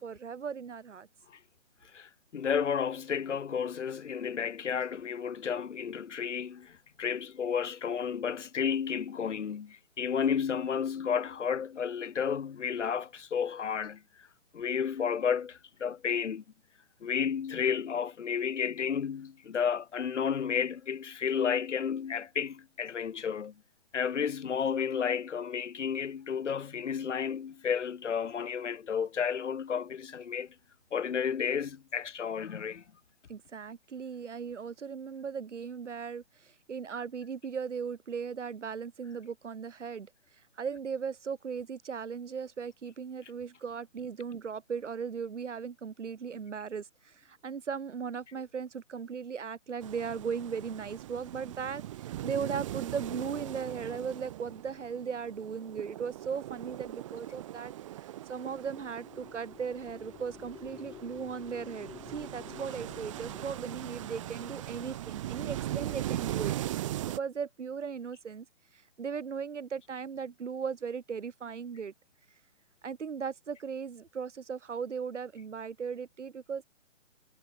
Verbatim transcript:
forever in our hearts. There were obstacle courses in the backyard. We would jump into tree, trips over stone, but still keep going. Even if someone's got hurt a little, we laughed so hard. We forgot the pain. We thrill of navigating the unknown made it feel like an epic adventure. Every small win, like uh, making it to the finish line, felt uh, monumental. Childhood competition made ordinary days extraordinary. Exactly. I also remember the game where in our P D period they would play that balancing the book on the head. I think they were so crazy challenges where keeping it wish God please don't drop it or else you'll be having completely embarrassed. And some one of my friends would completely act like they are going very nice work, but that they would have put the glue in their head. I was like, what the hell they are doing it? It was so funny that because of that some of them had to cut their hair because completely glue on their head. See, that's what I say. Just for winning it, they can do anything, any extent they can do it because they're pure and innocence. They were knowing at the time that glue was very terrifying. It. I think that's the crazy process of how they would have invited it it because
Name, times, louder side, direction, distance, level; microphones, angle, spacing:
voice 1, 0.0-1.1 33.3-40.1 40.6-57.7 58.0-66.5 67.0-68.5 68.7-71.9 72.8-76.6, right 6 dB, 70° right, 2.4 m, -37 dB
voice 2, 1.9-14.0 14.5-16.4 17.0-23.5 23.9-30.5 30.9-32.8, left 7 dB, 65° left, 1.3 m, -32 dB
beachbreak cobblestones, 49.8-67.2, right 14 dB, 25° right, 1.8 m, -40 dB
sound 1, 58.2-66.7, left 10 dB, 10° left, 3.5 m, -52 dB
hypercardioid pair, 160°, 38 cm